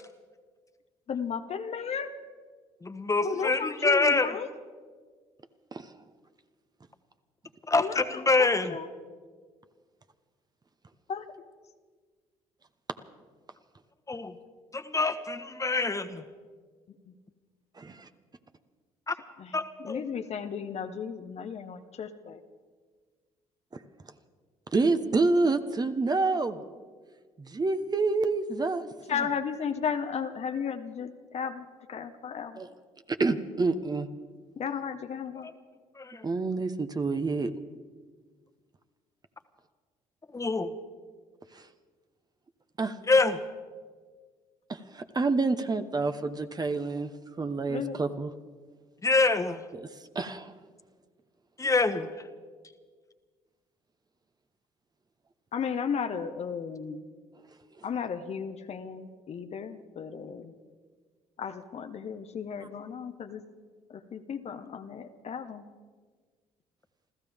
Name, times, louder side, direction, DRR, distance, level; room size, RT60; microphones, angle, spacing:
voice 1, 1.1-2.1 3.2-4.5 7.8-8.9 11.1-11.3 17.1-17.2 19.4-22.4 29.1-32.6 34.6-35.5 47.7-48.0 55.5-57.0 57.8-60.5 61.4-63.4 63.9-65.6, left 7 dB, 50° left, 8 dB, 1.0 m, -34 dB
voice 2, 2.8-4.3 7.7-8.7 14.1-14.4 14.7-16.2 19.1-19.2 19.5-20.0 35.4-35.5 36.0-36.3 40.3-40.7 43.1-43.4 49.0-49.6 51.6-52.3, left 3 dB, 20° left, 8 dB, 1.3 m, -26 dB
voice 3, 17.8-18.1 24.7-26.6 27.4-28.8 32.6-32.7 33.1-34.1 36.2-37.5 41.5-41.6 42.8-43.0 44.7-47.1 47.4-48.3 49.8-49.9 50.1-50.5 57.8-57.9, right 3 dB, 30° right, 9 dB, 1.1 m, -28 dB
27.5 x 14.5 x 3.6 m, 1.5 s
hypercardioid pair, 60°, 14 cm